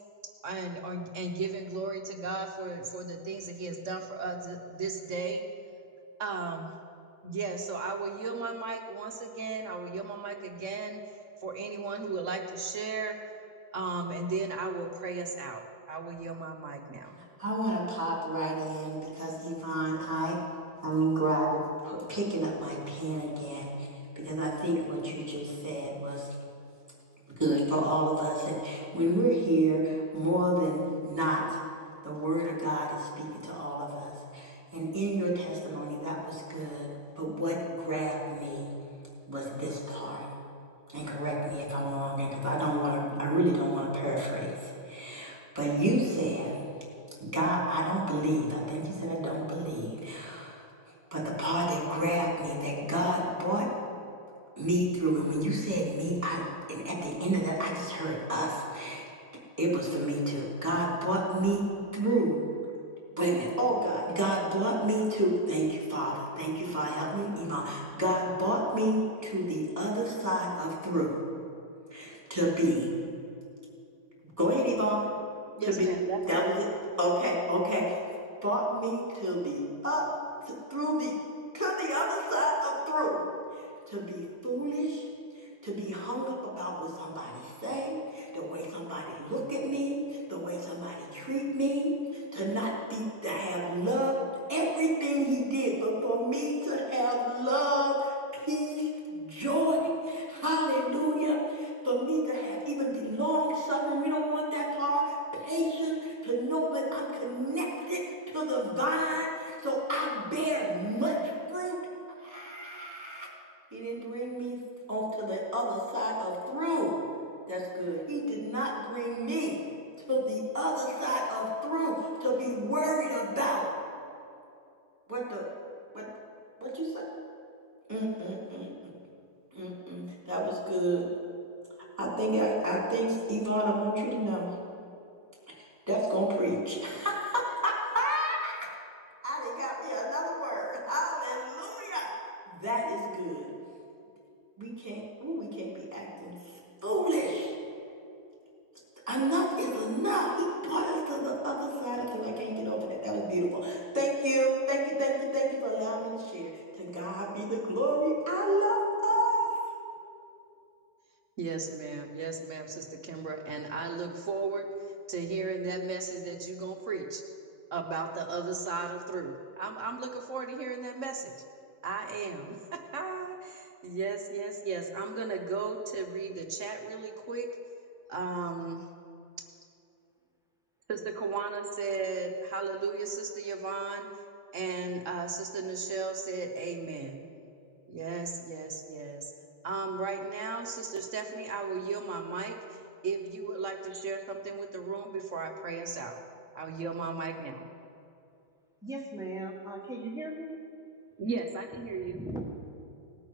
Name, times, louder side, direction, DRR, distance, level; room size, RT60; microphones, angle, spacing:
voice 1, 0.4-5.4 6.2-6.7 7.2-11.0 11.4-13.2 13.7-17.2 75.5-76.5 161.4-164.7 165.1-167.2 167.7-171.3 171.8-172.6 172.9-177.5 178.1-178.8 180.9-184.1 184.5-187.2 187.9-189.3 189.6-192.8 193.0-196.2 196.5-197.7 201.2-202.3, right 4 dB, 55° right, 4 dB, 1.1 m, -35 dB
voice 2, 17.4-20.4 20.8-23.9 24.2-26.3 27.3-31.6 32.0-36.9 37.2-38.7 39.3-40.2 40.9-46.6 47.2-50.7 51.1-53.7 54.6-56.4 56.7-59.0 59.6-61.7 61.9-62.4 63.1-71.2 71.9-72.9 74.4-75.1 75.7-75.9 76.3-76.6 77.0-78.0 78.4-80.1 80.5-81.1 81.5-83.2 83.6-85.1 85.4-94.2 94.5-111.8 112.2-113.3 113.7-114.6 114.9-116.9 117.5-119.6 120.1-123.7 125.1-125.4 125.9-126.1 126.6-127.0 127.9-128.7 129.5-131.1 132.0-134.5 135.9-138.7 139.2-142.1 142.5-143.5 144.6-146.6 146.8-147.5 149.1-159.5, right 1 dB, 20° right, -5 dB, 3.6 m, -30 dB
voice 3, 198.8-200.6 202.0-202.4, right 1 dB, ahead, 1 dB, 1.2 m, -38 dB
19.0 x 8.7 x 4.7 m, 2.6 s
omnidirectional pair, 1.8 m